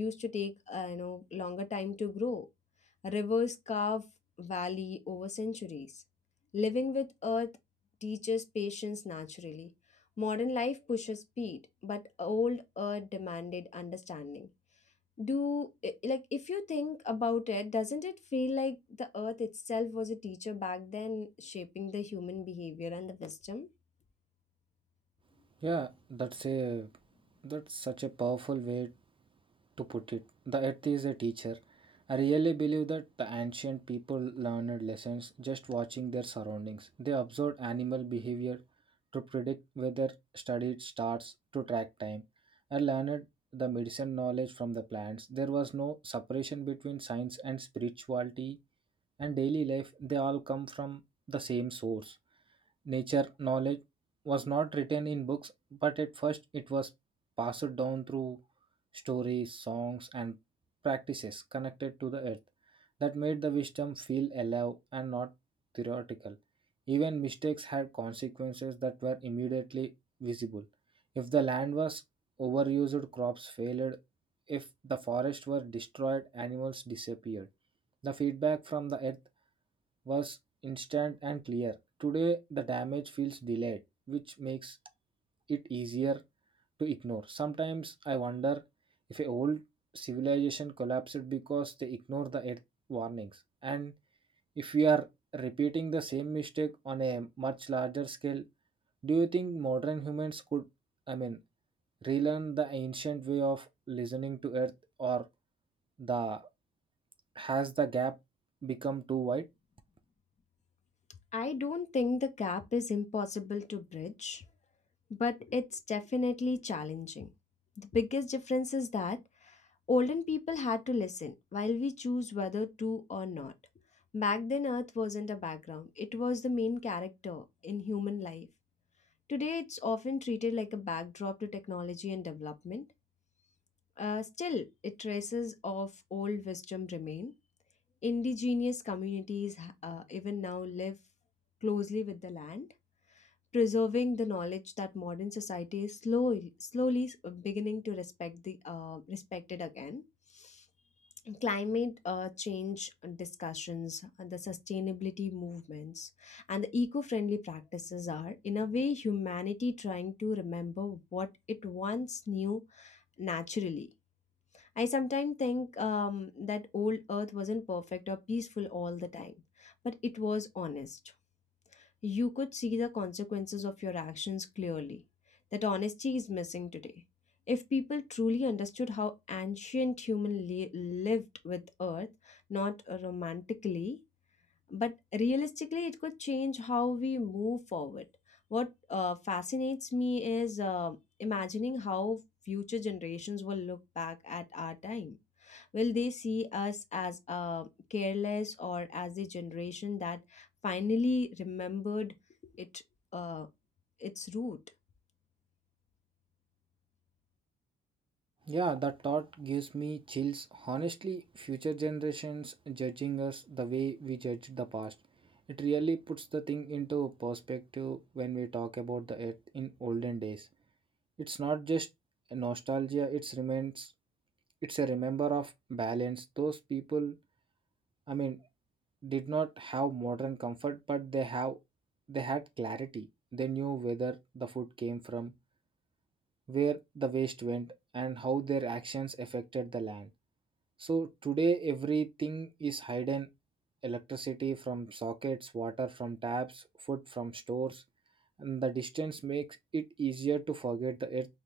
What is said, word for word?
used to take uh, you know longer time to grow. Rivers carve valley over centuries. Living with earth teaches patience naturally. Modern life pushes speed, but old earth demanded understanding. Do i- like if you think about it, doesn't it feel like the earth itself was a teacher back then, shaping the human behavior and the wisdom? Yeah, that's a that's such a powerful way to put it. The earth is a teacher. I really believe that the ancient people learned lessons just watching their surroundings. They observed animal behavior to predict weather, studied stars to track time, and learned the medicine knowledge from the plants. There was no separation between science and spirituality and daily life. They all come from the same source. Nature knowledge was not written in books, but at first it was passed down through stories, songs, and practices connected to the earth that made the wisdom feel alive and not theoretical. Even mistakes had consequences that were immediately visible. If the land was overused, crops failed. If the forests were destroyed, animals disappeared. The feedback from the earth was instant and clear. Today, the damage feels delayed, which makes it easier to ignore. Sometimes I wonder if a old civilization collapsed because they ignore the earth warnings, and if we are repeating the same mistake on a much larger scale, do you think modern humans could, I mean, relearn the ancient way of listening to earth, or the has the gap become too wide? I don't think the gap is impossible to bridge, but it's definitely challenging. The biggest difference is that olden people had to listen while we choose whether to or not. Back then, Earth wasn't a background, it was the main character in human life. Today, it's often treated like a backdrop to technology and development. Uh, still, it traces of old wisdom remain. Indigenous communities uh, even now live closely with the land, preserving the knowledge that modern society is slowly, slowly beginning to respect the uh, respected again. Climate uh, change discussions, uh, the sustainability movements, and the eco-friendly practices are, in a way, humanity trying to remember what it once knew naturally. I sometimes think um, that old Earth wasn't perfect or peaceful all the time, but it was honest. You could see the consequences of your actions clearly. That honesty is missing today. If people truly understood how ancient human li- lived with Earth, not romantically, but realistically, it could change how we move forward. What uh, fascinates me is uh, imagining how future generations will look back at our time. Will they see us as uh, careless, or as a generation that finally remembered it, uh, its root? Yeah, that thought gives me chills. Honestly, future generations judging us the way we judged the past. It really puts the thing into perspective when we talk about the earth in olden days. It's not just a nostalgia, it's remains it's a remember of balance. Those people, I mean, did not have modern comfort, but they have they had clarity. They knew whether the food came from, where the waste went, and how their actions affected the land. So today everything is hidden: electricity from sockets, water from taps, food from stores, and the distance makes it easier to forget the earth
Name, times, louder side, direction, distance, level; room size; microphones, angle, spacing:
voice 1, 0.0-2.5 3.0-4.0 4.4-6.0 6.5-7.5 8.0-9.7 10.2-14.5 15.2-23.7 111.3-114.4 115.1-117.3 117.8-119.6 119.9-123.5 124.1-128.5 129.3-132.8 134.0-137.3 138.0-141.0 141.6-142.7 143.5-150.0 150.3-150.6 151.3-163.9 164.5-171.0 171.7-175.0 175.5-176.9 177.5-184.0 184.7-188.0 188.5-192.2 192.5-195.2 195.4-202.1 202.6-202.8 203.1-203.5 204.0-204.6, left 4 dB, 35° left, 0.6 m, -34 dB
voice 2, 25.6-26.9 27.4-28.9 29.8-30.2 30.5-38.6 39.1-42.2 42.7-43.3 43.5-48.6 49.2-51.0 51.3-52.2 52.9-53.8 54.3-55.5 55.8-56.9 57.4-58.4 59.0-60.3 60.8-62.4 63.0-65.3 65.7-66.4 66.9-69.9 70.2-70.7 71.2-72.0 72.4-74.0 74.5-77.5 78.0-79.2 80.1-80.4 80.6-81.7 82.0-83.8 84.1-84.8 85.5-86.2 86.8-88.6 89.1-89.6 89.9-92.6 92.9-93.9 94.6-95.1 95.3-98.5 99.0-100.6 101.1-101.4 102.0-104.7 105.0-105.2 106.0-106.5 107.4-108.2 108.6-109.4 208.5-214.9 215.5-220.5 221.2-221.9 222.3-223.9 224.6-227.2 228.1-228.4 229.0-231.6 232.1-233.1 233.3-235.3 236.5-240.1 240.8-243.3 243.8-247.8 248.4-249.5 249.7-251.3, right 5 dB, 25° right, 0.4 m, -34 dB
4.1 x 2.0 x 3.1 m
cardioid pair, 90°, 20 cm